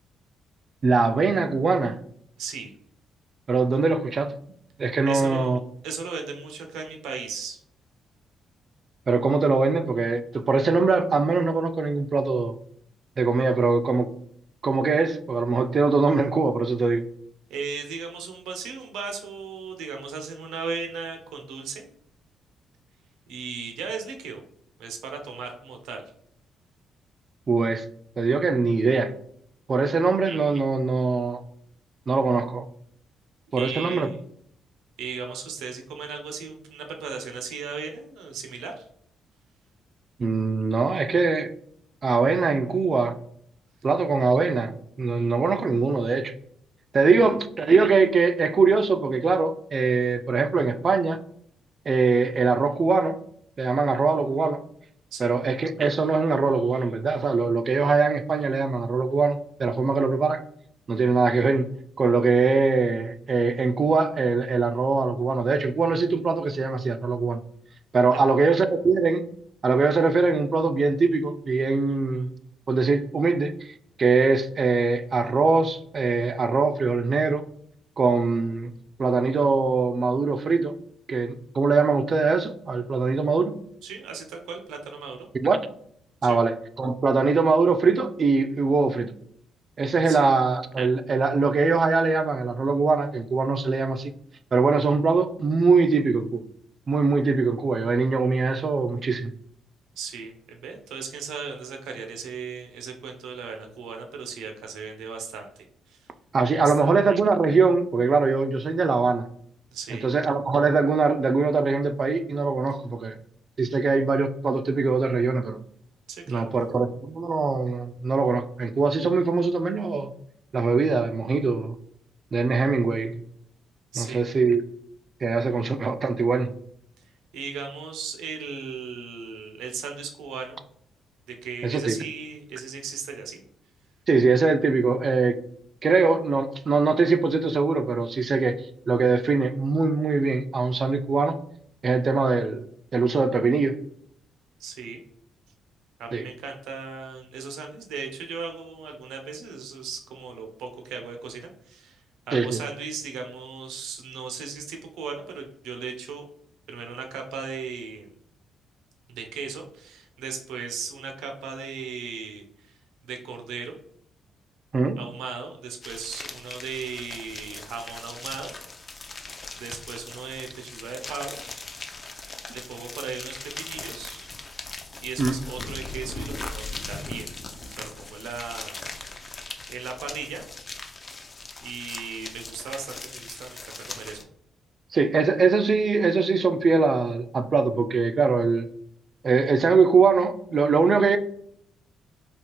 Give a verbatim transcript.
La avena cubana. Sí, ¿Pero dónde lo escuchaste? Es que eso lo, no. eso lo venden mucho acá en mi país. Pero ¿cómo te lo venden? Porque tú- por ese nombre al menos no conozco ningún plato de comida, pero ¿cómo, cómo que es? Porque a lo mejor tiene otro nombre en Cuba, por eso te digo. Es, digamos, un vacío, un vaso, digamos, hacen una avena con dulce y ya es líquido, es para tomar como tal. Pues te digo que ni idea. Por ese nombre no, no, no, no lo conozco. Por ese nombre. Y, y digamos, ustedes si comen algo así, una preparación así de avena, eh, similar. Mm, no, es que avena en Cuba, plato con avena, no, no conozco ninguno, de hecho. Te digo, te digo que, que es curioso porque, claro, eh, por ejemplo, en España, eh, el arroz cubano, le llaman arroz a lo cubano, Sí, pero es que eso no es un arroz a lo cubano, en verdad. O sea, lo, lo que ellos allá en España le llaman arroz a lo cubano, de la forma que lo preparan, no tiene nada que ver con lo que es eh, en Cuba el, el arroz a lo cubano. De hecho, en Cuba no existe un plato que se llama así, arroz a lo cubano. Pero a lo que ellos se refieren, a lo que ellos se refieren, un plato bien típico, bien, por decir, humilde, que es eh, arroz, eh, arroz, frijoles negros, con platanito maduro frito, que, ¿cómo le llaman ustedes a eso? Al platanito maduro. sí, así tal cual, plátano maduro. Igual. Ah, Sí, vale. Con platanito maduro frito y, y huevo frito. Ese es el, sí. ah, el- el- lo que ellos allá le llaman el arroz cubana, que en Cuba no se le llama así. Pero bueno, eso es un plato muy típico en Cuba. Muy, muy típico en Cuba. Yo de niño comía eso muchísimo. Sí, ¿ve? Entonces, quién sabe de dónde sacarían ese, ese cuento de la avena cubana, pero sí, acá se vende bastante. Así, a lo mejor es de Bastante. alguna región, porque claro, yo, yo soy de La Habana. Sí, Entonces, a lo mejor es de alguna, de alguna otra región del país y no lo conozco, porque sí sé que hay varios platos típicos de otras regiones, pero sí, no, claro. por, por eso no, no, no lo conozco. En Cuba sí son muy famosos también los- las bebidas, el mojito, de Ernest Hemingway. No sé Sí. si que allá se consume bastante igual. Y digamos, el, el sándwich cubano, de que Eso ese sí. sí, ese sí existe allá, ¿sí? Sí, sí, ese es el típico. Eh, creo, no, no, no estoy cien por ciento seguro, pero sí sé que lo que define muy, muy bien a un sándwich cubano es el tema del, del uso del pepinillo. Sí, a mí me Sí. encantan esos sándwiches. De hecho, yo hago algunas veces, eso es como lo poco que hago de cocina. Sí, Hago sí. sándwich, digamos, no sé si es tipo cubano, pero yo le echo primero una capa de, de queso, después una capa de, de cordero Ujú. ahumado, después uno de jamón ahumado, después uno de pechuga de pavo, le pongo por ahí unos pepinillos y después Ujú. otro de queso y lo pongo a fritar bien. O sea, lo pongo en la, en la parrilla y me gusta bastante, me gusta, me encanta comer eso. Sí, ese- eso sí, eso sí son fieles al, al plato, porque claro, el, el, el sándwich cubano, lo, lo único que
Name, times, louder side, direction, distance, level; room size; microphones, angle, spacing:
voice 1, 0.8-2.0 3.5-4.4 4.8-5.6 9.1-12.6 13.2-14.1 14.6-17.1 27.5-27.9 28.2-29.1 29.7-31.4 32.1-32.7 33.5-34.1 40.2-41.5 42.0-43.1 43.8-46.3 46.9-51.2 51.9-53.2 53.6-54.6 55.2-60.4 60.9-61.7 62.0-67.4 67.9-69.2 69.6-72.3 72.7-77.4 78.0-78.7 79.0-80.7 81.1-83.6 85.4-85.7 86.2-89.1 89.8-94.1 94.5-96.4 96.9-99.3 106.3-109.3 109.9-113.2 113.6-115.6 116.3-120.1 120.5-121.8 122.3-123.2 124.0-124.6 125.2-126.5 131.6-132.0 134.1-135.4 135.8-138.5 138.9-141.4 141.8-142.7 142.9-143.8 146.1-146.3 152.3-152.6 164.7-165.0 175.2-175.3 184.9-188.7 189.2-191.2, right 4 dB, 40° right, 0.3 m, -22 dB
voice 2, 2.4-2.7 5.1-5.5 5.8-7.6 17.5-21.9 23.3-24.4 24.8-26.0 33.5-34.2 35.0-38.9 47.0-47.3 55.1-55.3 83.8-85.3 86.2-86.4 90.0-90.3 100.0-106.1 106.6-106.9 109.7-110.1 116.1-116.5 123.9-124.2 127.3-130.6 131.3-133.4 144.6-145.0 146.0-156.2 156.7-158.1 159.1-162.8 163.0-163.8 165.0-168.6 169.5-171.4 172.5-174.3 175.0-177.3 177.7-178.8 179.7-180.5 181.6-184.3, right 5 dB, 90° right, 0.6 m, -36 dB
sound 1, 165.8-184.2, left 3 dB, 35° left, 0.4 m, -39 dB
3.4 x 2.4 x 2.9 m
cardioid pair, 90°, 0 cm